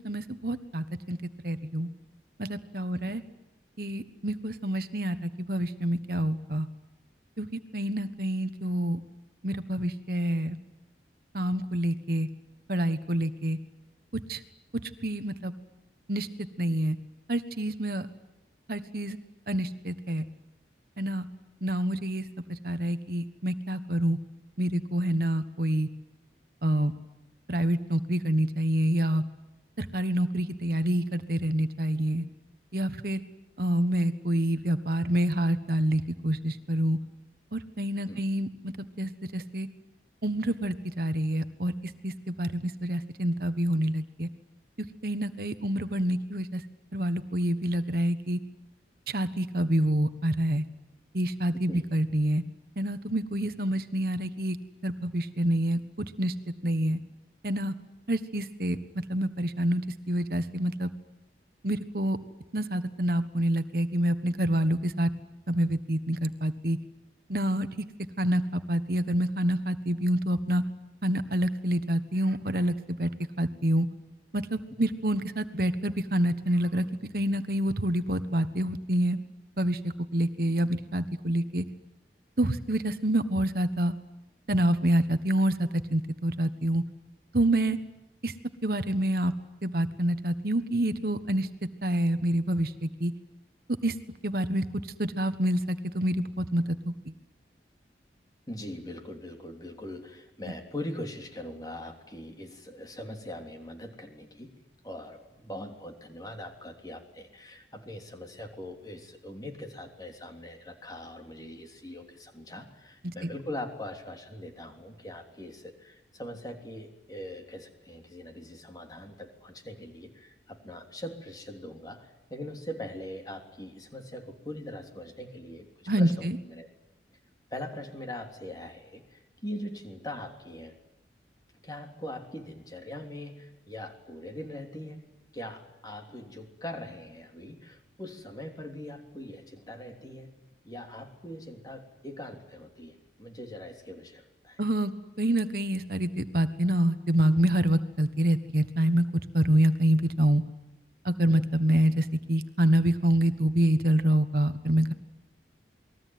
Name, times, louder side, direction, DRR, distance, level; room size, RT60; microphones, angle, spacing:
voice 1, 0.0-1.2 1.4-1.9 2.4-3.2 3.8-6.7 7.4-7.5 7.7-9.0 9.4-10.6 11.3-12.3 12.7-13.6 14.3-14.4 15.0-15.5 16.1-16.3 16.6-17.0 17.3-18.1 18.7-19.2 19.5-20.2 21.0-21.2 21.6-22.2 22.5-24.2 24.6-25.9 26.6-26.9 27.5-29.2 29.8-32.2 32.7-33.2 33.6-37.0 37.5-38.7 39.0-39.7 40.2-41.7 42.0-44.3 45.0-46.6 46.9-48.4 49.1-50.6 51.1-52.4 52.8-54.6 54.8-55.8 56.2-56.3 56.6-57.0 57.4-57.7 58.1-58.8 59.1-59.8 60.1-60.9 61.6-62.2 62.5-65.1 65.5-66.8 67.3-67.7 68.2-70.6 71.0-73.1 73.4-73.9 74.3-76.8 77.1-79.2 79.6-79.8 80.1-81.6 82.4-83.9 84.5-86.8 87.3-87.8 88.2-88.3 88.6-89.3 89.6-91.5 91.8-93.1 93.8-93.9 94.2-94.6 95.0-96.8 113.0-113.3 125.9-126.4 144.6-144.9 145.2-149.0 149.3-150.4 151.0-154.9, right 1 dB, 55° right, 11 dB, 1.3 m, -27 dB
voice 2, 98.5-126.7 127.5-130.7 131.6-140.3 140.6-144.6 151.3-151.4, left 1 dB, 20° left, 4 dB, 3.3 m, -41 dB
28.5 x 21.0 x 9.4 m, 0.98 s
head